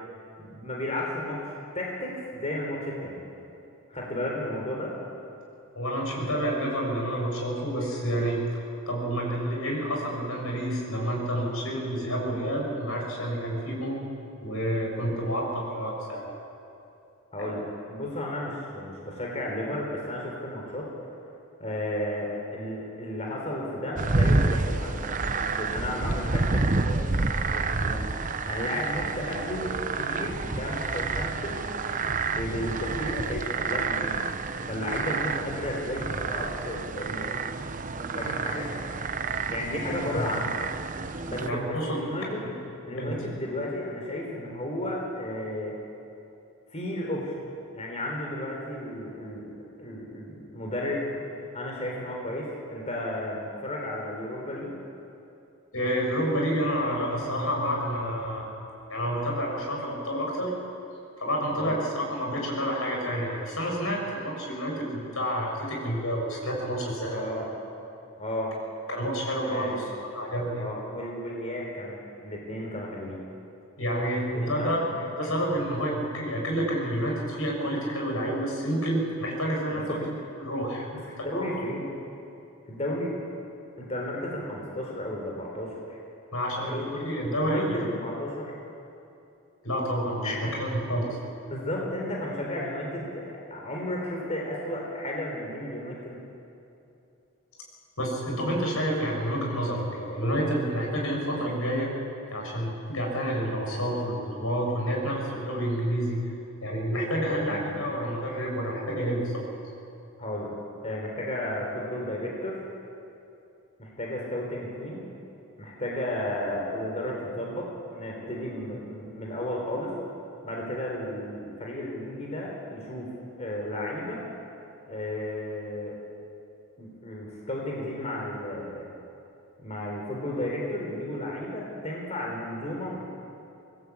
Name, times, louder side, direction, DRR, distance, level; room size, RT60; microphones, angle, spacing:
voice 1, 0.4-3.2 3.9-4.9 17.3-20.9 21.6-31.6 32.3-34.3 34.7-37.2 38.2-38.7 39.5-40.6 41.2-42.4 42.8-45.7 46.7-47.4 47.7-51.2 51.5-54.7 61.5-61.7 67.1-67.5 68.2-68.6 69.4-69.9 70.6-73.2 74.3-74.8 79.7-80.1 81.2-81.9 82.7-83.1 83.8-86.0 86.6-87.1 87.4-88.6 90.2-90.4 91.5-96.2 107.2-107.7 110.2-110.5 110.8-112.6 113.8-115.0 115.6-119.9 120.4-124.2 124.9-126.0 126.8-128.9 129.6-133.0, left 1 dB, 30° left, -1 dB, 4.1 m, -33 dB
voice 2, 5.8-14.0 14.4-16.2 17.4-17.5 39.9-40.3 41.5-42.0 42.4-42.5 43.0-43.2 55.7-58.5 58.9-60.5 61.2-67.2 68.9-69.7 70.1-70.7 73.8-80.0 80.4-81.5 86.3-87.8 89.6-91.1 98.0-101.9 102.3-106.3 106.6-109.4, equal, 80° left, -1 dB, 7.3 m, -29 dB
sound 1, 24.0-41.5, right 3 dB, 35° right, 0.8 m, -29 dB
24.5 x 20.0 x 8.7 m, 2.7 s
head